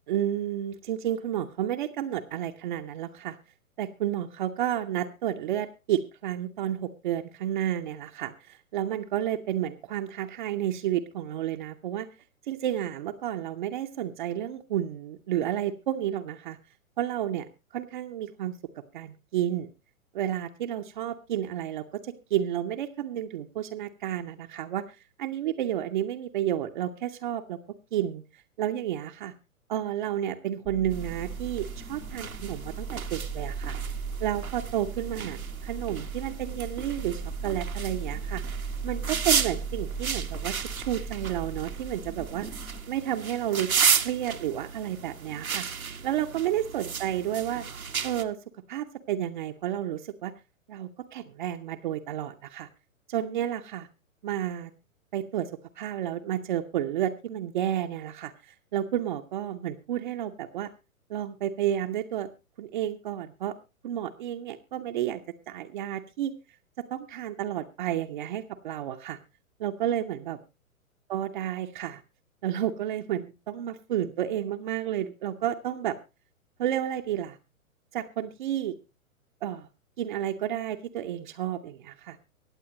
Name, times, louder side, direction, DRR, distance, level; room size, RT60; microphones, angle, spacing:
voice 1, 0.1-3.4 3.8-12.1 12.5-16.6 17.0-17.5 17.7-18.5 18.9-19.7 20.1-27.6 27.9-28.2 28.6-29.3 29.7-33.8 34.2-38.4 38.8-40.6 40.9-42.5 42.9-43.7 44.0-45.6 46.0-47.7 48.0-48.4 48.7-50.3 50.7-52.7 53.1-53.9 54.2-54.7 55.1-55.5 55.8-60.7 61.1-62.3 62.6-63.5 63.8-65.2 65.5-66.3 66.9-69.2 69.6-70.4 71.1-72.0 72.4-75.9 76.6-77.4 77.9-78.7 79.4-79.7 80.0-82.2, right 11 dB, 35° right, 4 dB, 0.7 m, -31 dB
sound 1, 30.6-42.8, right 5 dB, ahead, 0.7 m, -37 dB
sound 2, 30.9-48.2, right 6 dB, 80° right, 1.1 m, -33 dB
24.0 x 8.4 x 3.0 m, 0.28 s
figure-of-eight pair, 115°, 42 cm